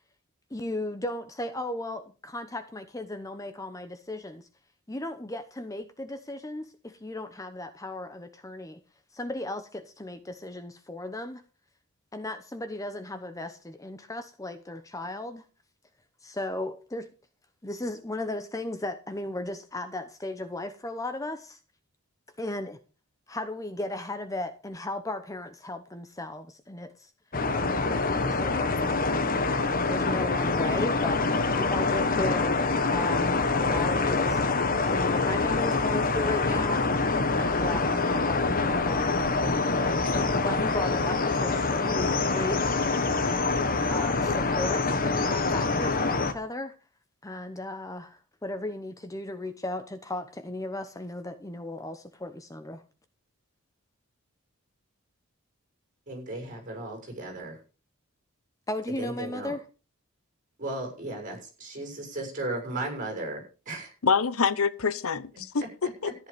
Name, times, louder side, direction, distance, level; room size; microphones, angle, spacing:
voice 1, 0.5-4.5 4.9-8.8 9.1-11.4 12.1-15.4 16.2-17.1 17.6-21.6 22.4-22.8 23.3-27.1 27.8-29.3 29.9-37.1 37.3-42.8 43.9-46.8 47.2-52.8 58.7-59.7, left 1 dB, 15° left, 0.8 m, -36 dB
sound 1, 27.3-46.3, left 3 dB, 40° left, 1.3 m, -25 dB
voice 2, 56.1-57.6 59.0-59.5 60.6-63.9 65.3-65.4 66.0-66.1, right 2 dB, 40° right, 6.7 m, -36 dB
voice 3, 64.0-66.1, left 5 dB, 75° left, 0.8 m, -26 dB
14.0 x 10.5 x 5.2 m
head